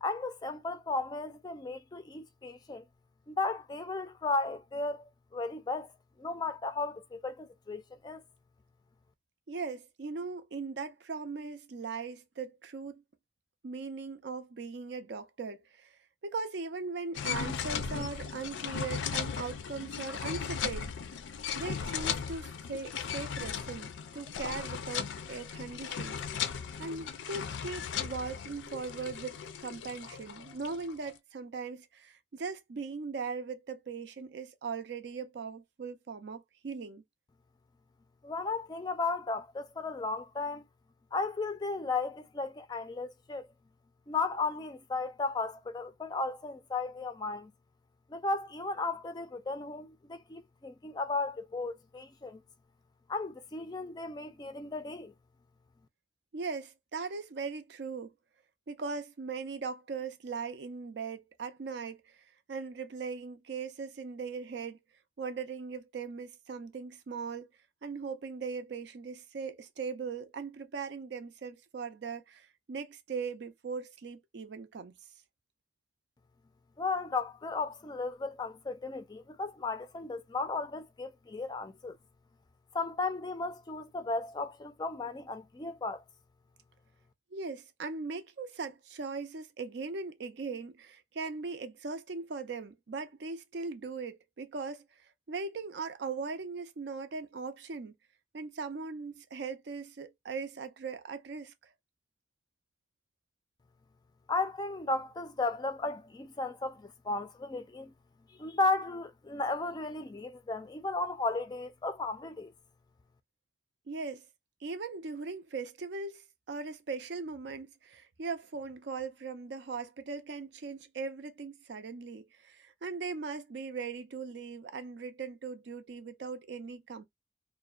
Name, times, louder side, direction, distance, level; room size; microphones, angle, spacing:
voice 1, 0.0-2.8 3.3-5.9 6.2-8.2 38.2-40.7 41.1-43.5 44.1-47.5 48.1-52.4 53.1-55.1 76.8-82.0 82.7-86.0 104.3-107.9 108.3-112.5, left 3 dB, 20° left, 0.3 m, -35 dB
voice 2, 9.5-13.0 13.6-15.9 16.2-20.9 21.5-26.2 26.8-37.0 56.3-58.1 58.7-62.2 62.5-64.8 65.2-67.5 67.8-75.0 87.3-94.8 95.3-97.9 98.3-101.5 113.9-114.3 114.6-116.2 116.5-127.0, right 4 dB, 65° right, 0.4 m, -39 dB
sound 1, 17.1-31.1, left 7 dB, 90° left, 0.4 m, -37 dB
2.5 x 2.1 x 2.3 m
head